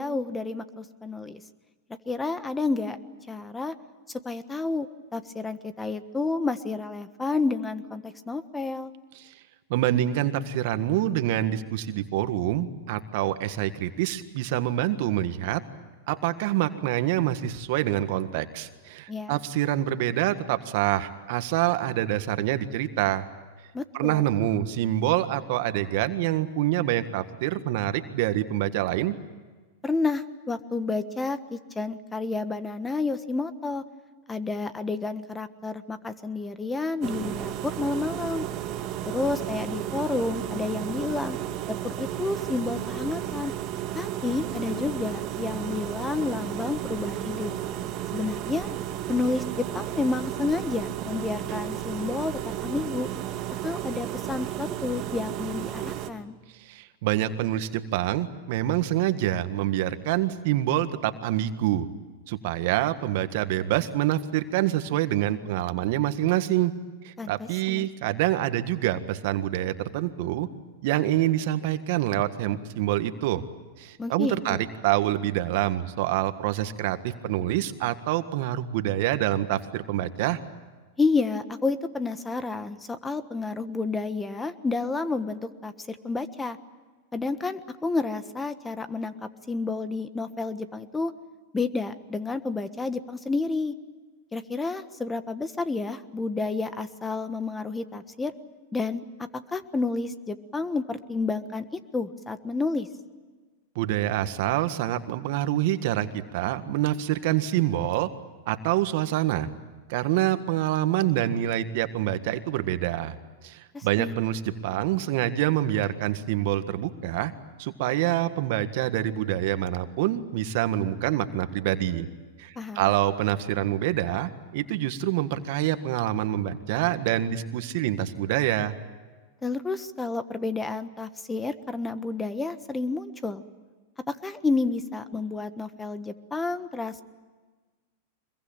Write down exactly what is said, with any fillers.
jauh dari maksud penulis. Kira-kira ada nggak cara supaya tahu tafsiran kita itu masih relevan dengan konteks novel? Membandingkan tafsiranmu dengan diskusi di forum atau esai kritis bisa membantu melihat apakah maknanya masih sesuai dengan konteks. Ya, Tafsiran berbeda tetap sah, asal ada dasarnya di cerita. Pernah betul. nemu simbol atau adegan yang punya banyak tafsir menarik dari pembaca lain? Pernah waktu baca Kitchen karya Banana Yoshimoto, ada adegan karakter makan sendirian di dapur malam-malam. Terus kayak di forum ada yang bilang dapur itu simbol kehangatan. Tapi ada juga yang bilang lambang perubahan hidup. Sebenarnya penulis Jepang memang sengaja membiarkan simbol tetap ambigu atau ada pesan tertentu yang ingin diarahkan. Banyak penulis Jepang memang sengaja membiarkan simbol tetap ambigu, supaya pembaca bebas menafsirkan sesuai dengan pengalamannya masing-masing. Pantesan. Tapi kadang ada juga pesan budaya tertentu yang ingin disampaikan lewat sem- simbol itu. Kamu Begitu. tertarik tahu lebih dalam soal proses kreatif penulis atau pengaruh budaya dalam tafsir pembaca? Iya, aku itu penasaran soal pengaruh budaya dalam membentuk tafsir pembaca. Kadang kan aku ngerasa cara menangkap simbol di novel Jepang itu beda dengan pembaca Jepang sendiri. Kira-kira seberapa besar ya budaya asal memengaruhi tafsir dan apakah penulis Jepang mempertimbangkan itu saat menulis? Budaya asal sangat mempengaruhi cara kita menafsirkan simbol atau suasana, karena pengalaman dan nilai tiap pembaca itu berbeda. Banyak Pasti. penulis Jepang sengaja membiarkan simbol terbuka supaya pembaca dari budaya manapun bisa menemukan makna pribadi. Paham. Kalau penafsiranmu beda, itu justru memperkaya pengalaman membaca dan diskusi lintas budaya. Terus kalau perbedaan tafsir karena budaya sering muncul, apakah ini bisa membuat novel Jepang terasa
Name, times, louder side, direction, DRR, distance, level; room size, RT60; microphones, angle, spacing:
voice 1, 0.0-1.4 2.1-3.0 3.3-3.8 4.2-8.9 19.1-19.4 23.7-24.3 29.8-33.8 34.3-38.4 39.0-41.4 41.7-43.5 43.9-47.6 48.1-48.7 49.1-53.1 53.6-56.3 67.2-67.9 74.0-74.6 81.0-86.6 87.1-91.1 91.5-93.7 94.3-98.3 98.7-101.7 101.9-102.9 113.7-114.1 122.5-122.8 129.4-133.4 134.1-137.0, left 3 dB, 10° left, 12 dB, 1.4 m, -30 dB
voice 2, 9.7-15.6 16.1-23.2 23.9-29.1 56.6-61.9 62.3-66.7 67.0-70.5 70.8-73.4 73.8-74.6 74.8-80.4 103.7-108.1 108.4-109.5 109.9-113.2 113.4-117.3 117.6-122.1 122.4-128.7, right 13 dB, 60° right, 10 dB, 1.6 m, -26 dB
sound 1, 37.0-56.1, right 12 dB, 40° right, 2.3 m, -33 dB
24.5 x 22.0 x 8.9 m, 1.3 s
hypercardioid pair, 110°, 0 cm